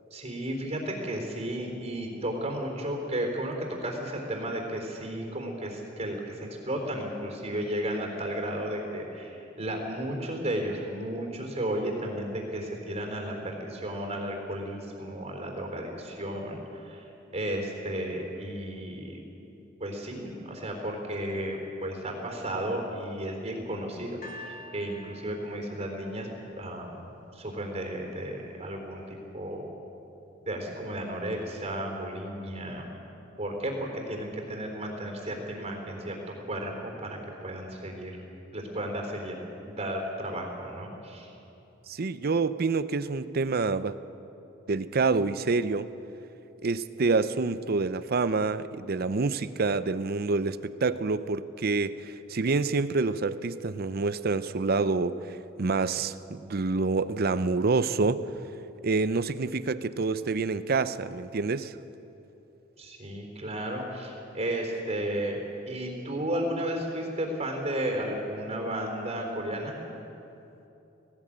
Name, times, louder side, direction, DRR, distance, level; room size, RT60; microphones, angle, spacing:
voice 1, 0.1-3.6 3.8-17.0 17.3-19.2 19.8-24.2 24.5-26.3 26.5-26.9 27.3-29.7 30.5-32.8 33.4-36.2 36.5-37.2 37.4-38.2 38.5-39.4 39.7-41.3 62.8-65.4 65.7-69.8, right 1 dB, 35° right, 2 dB, 3.9 m, -33 dB
sound 1, 24.2-27.4 28.2-28.3, left 1 dB, 45° left, 3.1 m, -48 dB
voice 2, 41.9-44.0 44.7-45.9 46.6-58.2 58.8-61.7, right 3 dB, 55° right, 14 dB, 0.6 m, -27 dB
18.5 x 18.0 x 8.7 m, 3.0 s
head